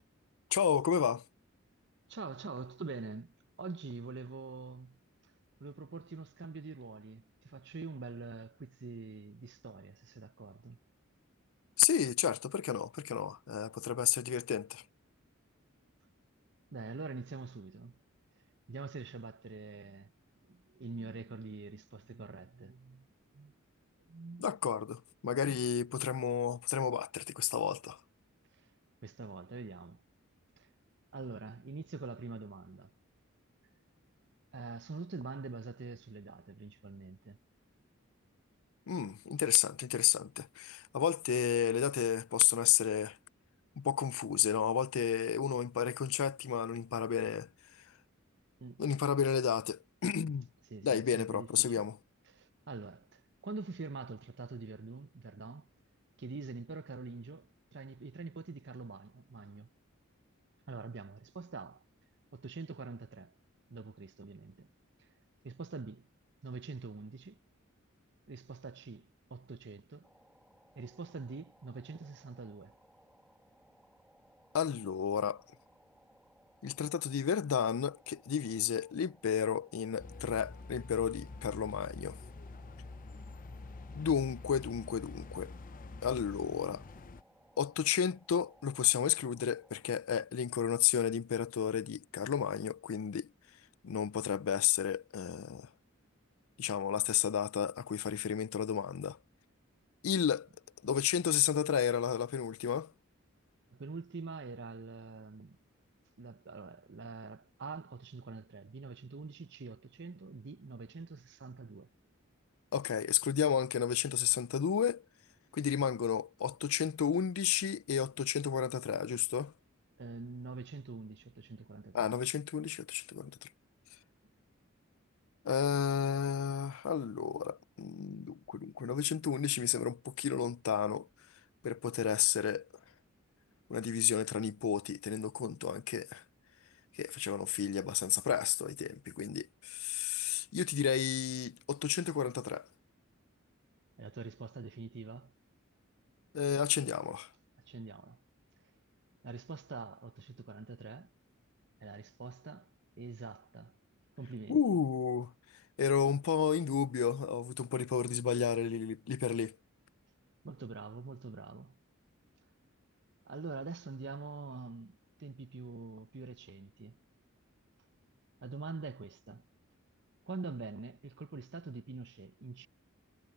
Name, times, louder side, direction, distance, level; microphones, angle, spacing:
voice 1, 0.5-1.2 11.8-14.8 24.4-28.0 38.9-43.2 43.8-47.5 48.8-50.5 50.8-52.0 74.5-75.4 76.6-82.2 83.9-85.5 86.0-86.8 87.6-93.3 93.8-95.7 96.6-99.2 100.0-100.5 100.8-102.9 112.7-115.0 115.5-119.5 121.9-123.5 125.4-131.1 131.6-132.7 133.7-136.2 136.9-142.7 146.3-147.3 154.5-155.3 155.8-159.6, left 8 dB, 85° left, 0.4 m, -32 dB
voice 2, 2.1-5.0 5.6-10.8 16.7-18.0 18.7-20.1 20.4-23.1 23.3-23.5 24.1-24.4 29.0-30.0 30.6-30.7 31.1-32.9 34.5-37.4 48.6-48.8 50.7-51.9 52.3-55.7 56.2-59.7 60.7-61.8 62.3-63.4 63.7-64.7 65.0-65.1 65.4-66.1 66.4-67.4 68.3-70.1 70.8-72.7 103.7-105.6 106.2-111.9 120.0-122.1 144.0-145.3 147.6-148.2 149.2-151.1 151.8-152.7 153.0-153.8 154.2-154.6 160.4-161.8 163.2-167.0 168.4-169.5 170.2-172.7, right 4 dB, 55° right, 0.7 m, -45 dB
sound 1, 70.0-89.9, equal, 5° right, 1.6 m, -65 dB
Traffic in Rome, 80.0-87.2, left 3 dB, 40° left, 0.6 m, -47 dB
head